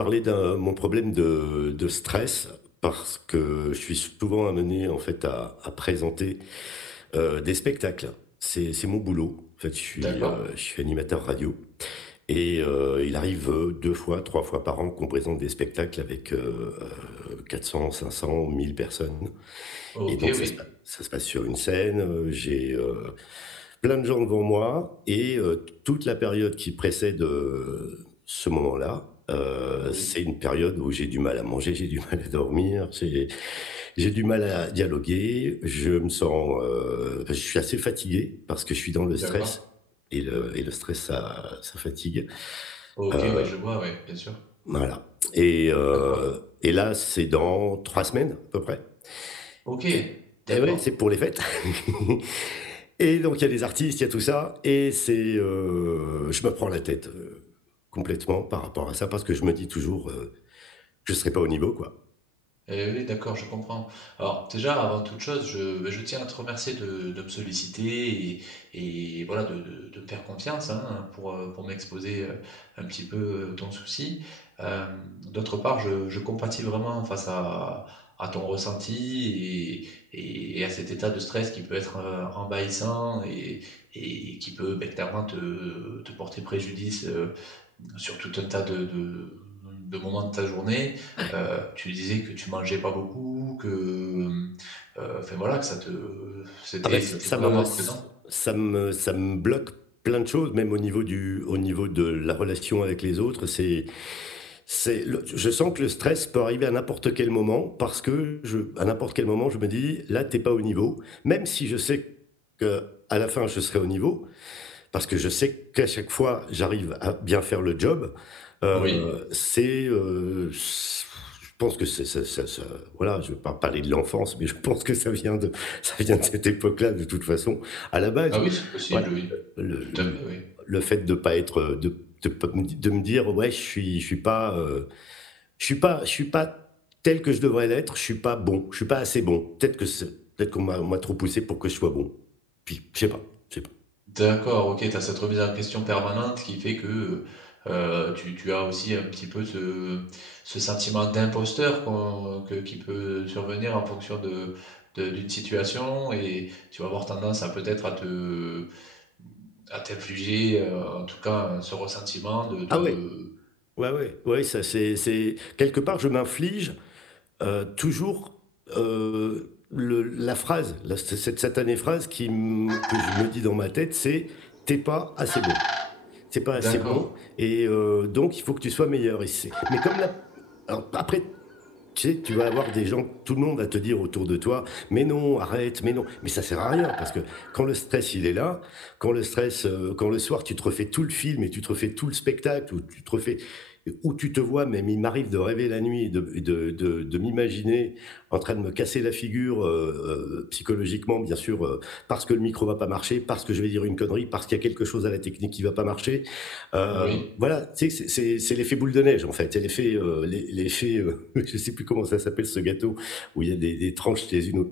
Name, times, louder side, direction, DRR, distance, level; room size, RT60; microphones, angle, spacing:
voice 1, 0.0-2.6 2.8-8.1 8.4-9.3 9.6-11.5 11.8-20.5 20.9-25.6 25.9-28.0 28.3-29.0 29.3-39.6 40.1-43.5 44.7-48.8 49.0-49.6 49.9-50.0 50.5-57.4 57.9-60.3 60.5-61.9 91.2-91.3 96.8-97.7 98.3-99.6 100.0-112.0 112.6-112.8 113.1-128.4 128.9-129.1 129.6-130.2 130.7-131.9 132.2-135.3 135.6-136.5 137.0-142.1 142.7-143.2 143.5-143.6 162.7-163.0 163.8-167.1 167.4-168.2 168.7-175.6 176.3-177.0 177.4-180.1 180.7-181.2 182.0-214.6, left 5 dB, 25° left, 12 dB, 0.4 m, -26 dB
voice 2, 9.9-10.3 19.9-20.5 29.9-30.0 39.1-39.5 43.0-44.4 46.1-46.2 49.7-50.0 50.5-50.8 62.7-98.0 118.7-119.0 128.3-129.2 129.8-130.4 144.1-159.3 159.7-163.2 176.5-177.0 206.9-207.2, right 2 dB, 20° right, -3 dB, 1.3 m, -30 dB
sound 1, 172.1-188.3, left 1 dB, ahead, 1.2 m, -37 dB
8.5 x 4.8 x 2.6 m, 0.66 s
figure-of-eight pair, 90°, 0 cm